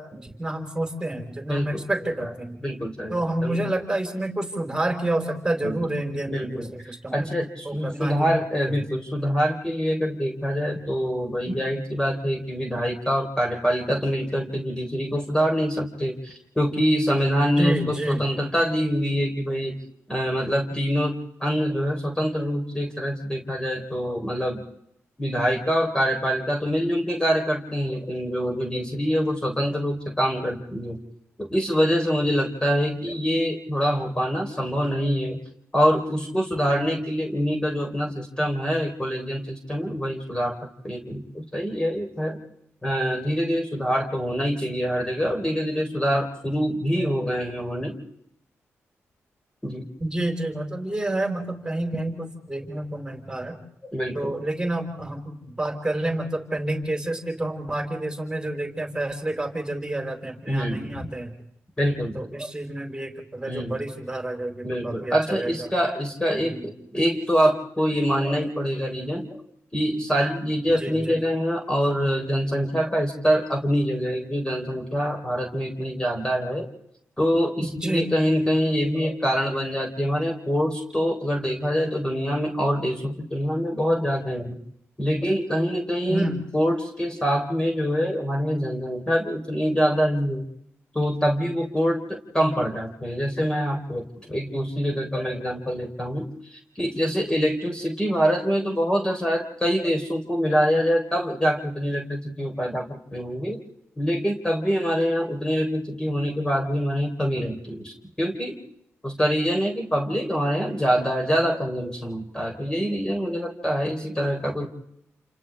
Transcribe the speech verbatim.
जितना हम सोचते हैं, जितना हम एक्सपेक्ट करते हैं। बिल्कुल सर। तो हम मुझे लगता है इसमें कुछ सुधार की आवश्यकता जरूर है इंडियन एजुकेशन सिस्टम। अच्छा, सुधार बिल्कुल सुधार के लिए अगर देखा जाए तो वही जाहिर सी बात है कि विधायिका और कार्यपालिका तो मिलकर के जुडिशरी को सुधार नहीं सकते, क्योंकि संविधान ने उसको स्वतंत्रता दी हुई है कि भाई अ, मतलब तीनों अंग जो है स्वतंत्र रूप से, एक तरह से देखा जाए तो मतलब विधायिका और कार्यपालिका तो मिलजुल के कार्य करते हैं, लेकिन जो जुडिशरी है वो स्वतंत्र रूप से काम करती है। तो इस वजह से मुझे लगता है कि ये थोड़ा हो पाना संभव नहीं है, और उसको सुधारने के लिए उन्हीं का जो अपना सिस्टम है, कॉलेजियम सिस्टम है, वही सुधार सकते हैं। तो सही है, है धीरे धीरे सुधार तो होना ही चाहिए हर जगह, और धीरे धीरे सुधार शुरू भी हो गए हैं होने। जी जी जी मतलब ये है, मतलब कहीं कहीं कुछ देखने को मिलता है। तो लेकिन अब हम बात कर लें मतलब पेंडिंग केसेस की, तो हम बाकी देशों में जो देखते हैं फैसले काफी जल्दी आ जाते हैं, अपने यहाँ नहीं आते हैं। बिल्कुल। तो इस चीज में भी एक अगर जो बड़ी सुधार आ जाएगी तो काफी अच्छा। अच्छा, इसका इसका एक एक तो आपको ये मानना ही पड़ेगा रीजन कि सारी चीजें अपनी जगह हैं और जनसंख्या का स्तर अपनी जगह है, क्योंकि जनसंख्या भारत में इतनी ज्यादा है, तो इसलिए कहीं न कहीं ये भी एक कारण बन जाती है। हमारे यहाँ कोर्स तो अगर देखा जाए तो दुनिया में और देशों की तुलना में बहुत ज्यादा है, लेकिन कहीं न कहीं कोर्स के साथ में जो है हमारे यहाँ जनसंख्या भी उतनी ज्यादा ही है, तो तब भी वो कोर्ट कम पड़ जाते हैं। जैसे मैं आपको एक दूसरी जगह का मैं एग्जाम्पल देता हूँ कि जैसे इलेक्ट्रिसिटी भारत में तो बहुत है, शायद कई देशों को मिलाया जाए तब जाके उतनी इलेक्ट्रिसिटी वो पैदा करते होंगे, लेकिन तब भी हमारे यहाँ उतनी इलेक्ट्रिसिटी होने के बाद भी हमारे यहाँ कमी रहती है, क्योंकि उसका रीजन है कि पब्लिक हमारे यहाँ ज्यादा है, ज्यादा कंजम्पशन होता है। तो यही रीजन मुझे लगता है, इसी तरह का कोई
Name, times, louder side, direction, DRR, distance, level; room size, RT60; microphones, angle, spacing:
voice 1, 0.0-2.6 3.1-7.3 7.6-8.3 8.7-8.8 17.6-18.2 50.0-53.6 54.1-61.3 62.1-65.7 66.4-66.6 70.8-71.2 77.6-78.1 86.1-86.4, right 1 dB, 15° right, 3 dB, 3.8 m, -29 dB
voice 2, 1.5-2.3 2.6-3.6 5.6-5.8 6.3-6.7 7.1-19.8 20.1-24.6 25.2-31.0 31.4-35.4 35.7-40.5 40.8-42.4 42.8-48.0 49.6-49.9 53.9-54.3 60.5-61.1 61.8-62.5 63.5-63.8 64.6-69.3 69.7-76.7 77.2-84.6 85.0-90.5 90.9-92.0 92.3-103.6 104.0-108.6 109.0-114.7, equal, 15° left, 1 dB, 3.4 m, -25 dB
28.5 x 28.5 x 3.3 m, 0.71 s
cardioid pair, 65°, 5 cm